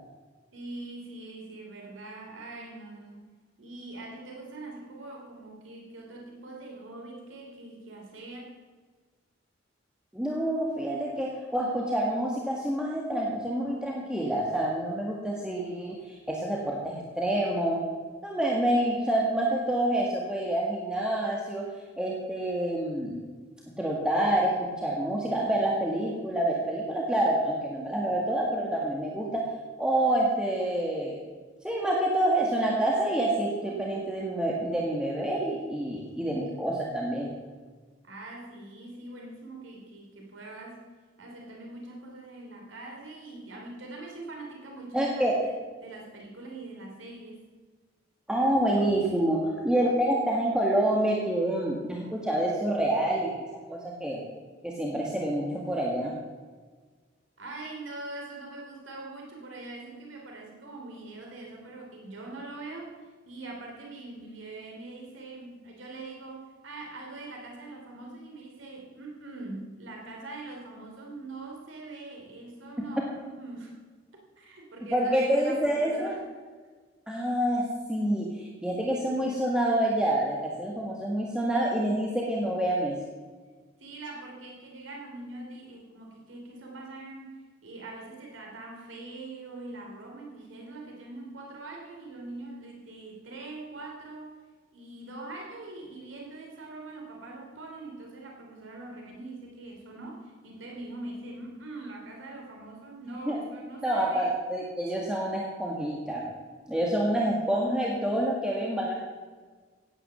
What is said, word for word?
Sí, sí, sí, es verdad. Ay, no. ¿Y a ti te gustan así como, como que, que otro tipo de hobbies que, que, que hacer? No, fíjate que, o escuchar música, soy más de tran- soy muy tranquila, o sea, no me gusta así esos deportes extremos. No, me, me, o sea, más que todo es eso, pues ir al gimnasio, este, mm, trotar, escuchar música, ver las películas, ver películas, claro, aunque no me las veo todas, pero también me gusta. O este, sí, más que todo eso en la casa y así estoy pendiente de mi, be- de mi bebé y, y y de mis cosas también. Ah, sí, sí, buenísimo que, que, que puedas hacer también muchas cosas en la casa y a mí, yo también soy fanática mucho de las, Ok. de, de las películas y de las series. Ah, buenísimo. Y ahorita que estás en Colombia, tú mm, has escuchado de esos reality, esas cosas que, que siempre se ven mucho por allá. Ay, no, eso no me gusta mucho por ahí. A veces que me aparece como video de eso, pero que yo no lo veo. Y aparte mi, mi bebé me dice, yo le digo "Ah, algo de la casa de los famosos y me dice, "Mm, mm, la casa de los famosos no se ve, eso no, mm, mm", porque ¿Por eso qué le te gusta dice mucho. eso? Ah, sí. Fíjate que eso es muy sonado allá. La Casa de los Famosos es muy sonado y les dice que no vean eso. Sí, la, porque es que llegan los niños di- eh, como que, que, que eso pasan y a veces se tratan feo y la broma y pues eso es lo que tienen cuatro años y los niños de, de tres, cuatro y dos años y, y viendo esa broma los papás los ponen, entonces la profesora los regaña y dice que eso no, y entonces mi hijo me dice, "Mm, mm, la casa de los famosos, no, eso no No, se aparte ve". de que ellos son una esponjita. Ellos son unas esponjas y todo lo que ven van a...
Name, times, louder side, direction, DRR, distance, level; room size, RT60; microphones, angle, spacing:
voice 1, 0.5-3.2 3.6-8.6 38.0-40.8 41.2-47.4 57.4-73.7 74.4-76.2 83.8-94.3 94.7-104.4 104.9-105.0, right 2 dB, 80° right, 1 dB, 2.9 m, -43 dB
voice 2, 10.1-17.9 18.2-21.7 22.0-23.2 23.8-29.5 29.8-31.2 31.6-37.3 44.9-45.3 48.3-53.3 53.7-54.2 54.6-56.1 72.8-72.9 74.9-76.1 77.1-83.0 103.3-103.4 103.8-106.2 106.7-108.9, right 1 dB, 5° right, -3 dB, 1.7 m, -27 dB
16.0 x 9.8 x 6.9 m, 1.5 s
head